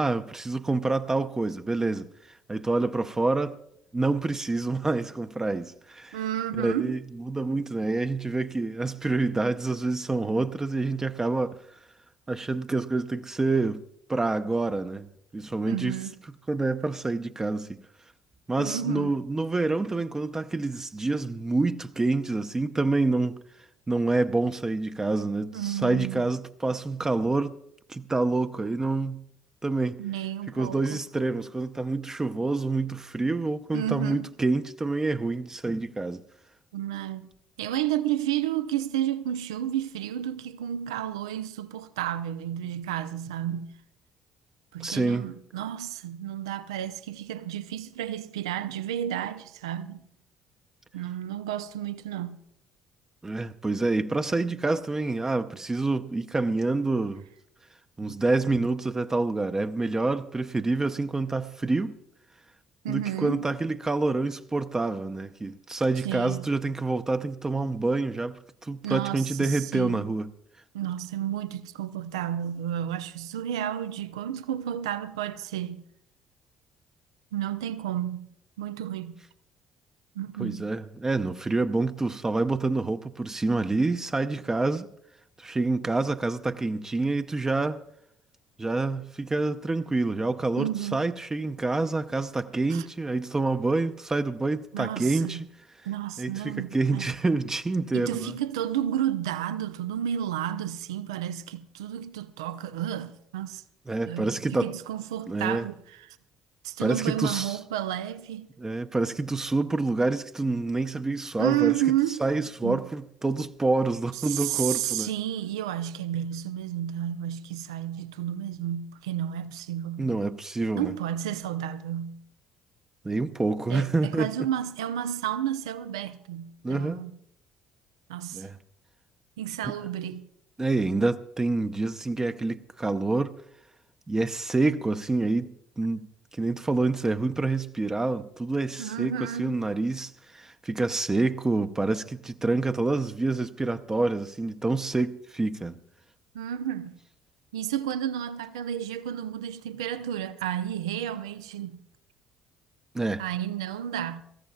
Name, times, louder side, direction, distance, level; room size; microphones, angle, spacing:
voice 1, 0.0-2.1 2.5-3.6 3.9-6.2 6.6-11.6 12.3-13.8 14.1-16.0 16.5-17.8 18.5-23.4 23.9-27.6 27.9-29.2 29.6-30.0 30.5-36.2 44.8-45.3 53.2-57.2 58.0-62.0 62.9-70.3 80.4-84.9 85.4-87.8 88.6-95.4 96.2-98.4 103.9-104.7 105.3-105.7 106.8-107.6 108.6-111.7 112.2-115.1 120.0-120.9 123.0-124.5 126.6-127.0 128.3-128.6 129.6-129.7 130.6-133.3 134.1-145.8 152.9-153.2, right 3 dB, 20° right, 0.7 m, -27 dB
voice 2, 6.1-7.0 15.7-16.2 18.6-19.1 25.5-26.3 30.0-31.0 33.7-34.3 36.7-37.3 37.6-43.7 44.7-50.0 50.9-52.4 58.1-58.2 62.8-63.5 66.0-66.4 68.8-70.0 70.7-75.8 77.3-78.3 78.6-79.2 80.1-80.6 90.6-91.0 92.7-92.9 94.7-95.4 95.8-97.1 97.9-103.6 104.1-106.2 106.6-108.5 111.4-112.2 112.6-112.8 114.2-120.1 120.7-122.2 123.7-127.1 128.1-128.5 129.4-130.3 138.8-139.6 146.3-147.0 147.5-151.8 153.2-154.2, right 11 dB, 70° right, 0.5 m, -31 dB
23.0 x 14.5 x 2.3 m
figure-of-eight pair, 50°, 3 cm